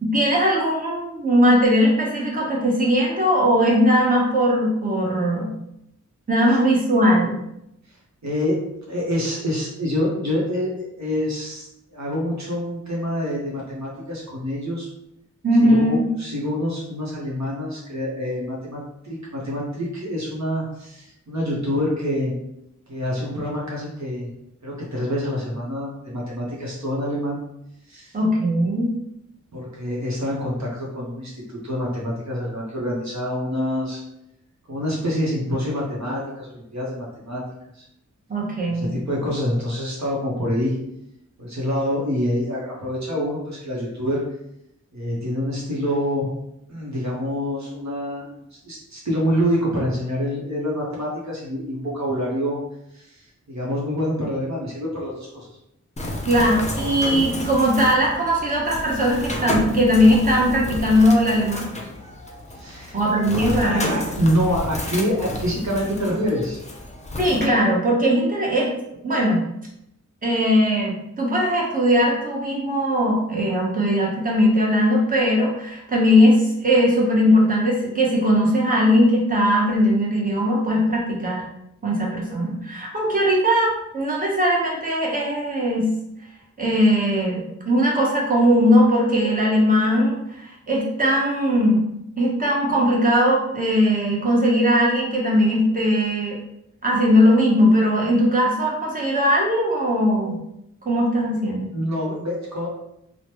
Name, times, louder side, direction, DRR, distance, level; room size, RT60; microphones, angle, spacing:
voice 1, 0.0-5.5 6.3-7.4 15.4-16.1 28.1-28.9 38.3-38.9 56.3-61.7 62.9-63.9 67.2-68.7 69.0-69.4 70.2-81.4 81.8-85.9 86.6-91.9 92.2-96.4 96.8-100.4 100.8-101.7, equal, 25° right, -4 dB, 1.0 m, -19 dB
voice 2, 8.2-10.7 11.0-14.9 15.6-22.3 22.9-24.3 24.6-27.4 27.9-28.1 29.5-34.0 34.7-37.4 37.7-37.8 38.7-40.8 41.4-44.2 44.9-46.3 46.7-52.6 52.9-55.6 62.6-63.0 63.3-66.6 101.7-102.7, equal, 60° right, -4 dB, 0.8 m, -26 dB
Bird, 56.0-67.5, left 1 dB, 20° left, 0.5 m, -31 dB
3.0 x 2.1 x 2.9 m, 0.81 s
cardioid pair, 45°, 31 cm